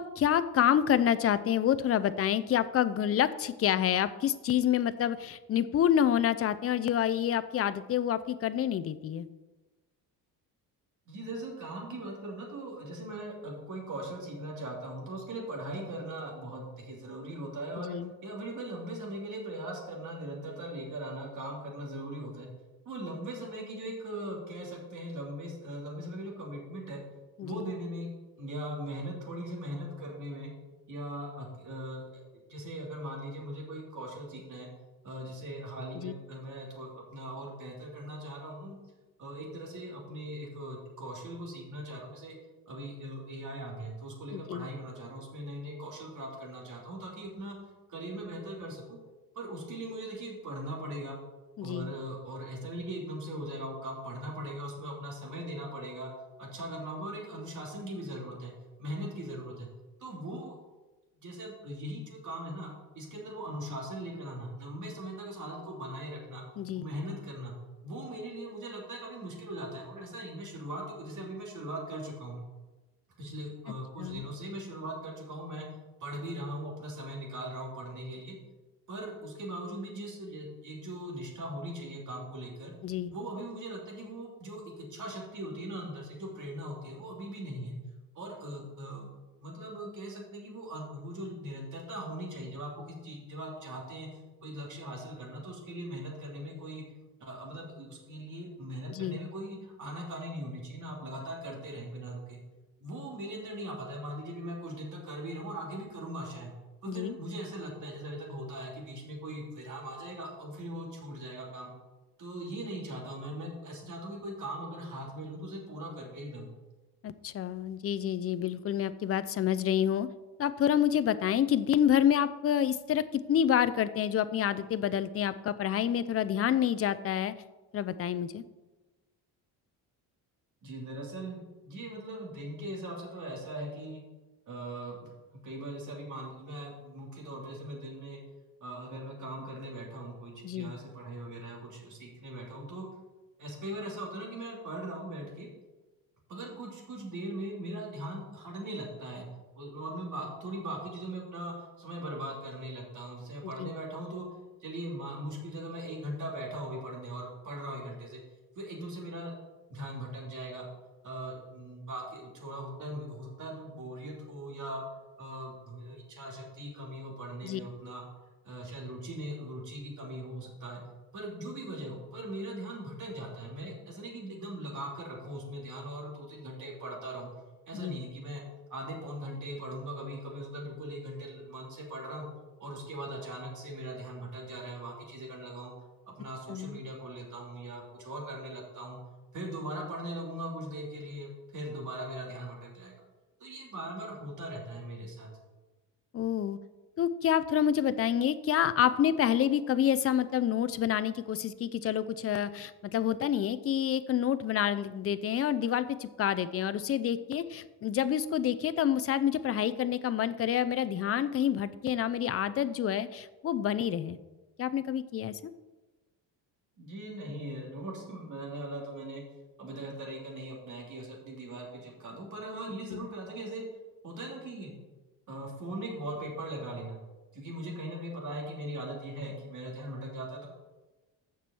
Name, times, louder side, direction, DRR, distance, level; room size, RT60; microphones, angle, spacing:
voice 1, 0.0-9.3 17.8-18.1 27.4-27.7 35.9-36.1 44.3-44.7 51.6-51.9 66.6-66.9 74.0-74.2 82.8-83.1 98.9-99.2 106.9-107.1 117.0-120.1 120.4-127.3 127.7-128.4 140.4-140.7 153.4-153.7 167.4-167.6 177.7-178.0 186.5-186.8 196.1-196.6 197.0-214.2 214.6-215.4 222.9-223.1, left 10 dB, 35° left, 14 dB, 0.5 m, -28 dB
voice 2, 11.1-18.0 18.2-22.5 22.8-27.0 27.4-28.1 28.4-30.5 30.9-32.2 32.5-34.7 35.0-38.8 39.2-42.3 42.7-47.6 47.9-49.0 49.3-51.2 51.6-56.1 56.4-58.5 58.8-59.7 60.0-60.6 61.1-66.4 66.7-67.5 67.8-72.4 73.2-75.7 76.0-78.4 78.9-82.7 83.1-87.7 88.1-89.1 89.4-96.8 97.2-102.4 102.8-106.5 106.8-111.7 112.2-116.6 130.6-134.0 134.5-135.1 135.4-138.2 138.6-142.9 143.4-145.5 146.3-149.3 149.5-154.3 154.6-158.2 158.5-159.3 159.7-160.7 161.0-164.8 165.2-168.0 168.4-170.8 171.1-177.3 177.7-178.4 178.7-182.3 182.6-185.7 186.1-189.0 189.3-193.0 193.4-195.3 216.8-219.2 219.6-223.6 224.0-224.7 225.3-227.0 227.3-230.5, right 1 dB, 50° right, -1 dB, 2.9 m, -40 dB
7.2 x 6.2 x 7.1 m, 1.2 s
cardioid pair, 115°, 39 cm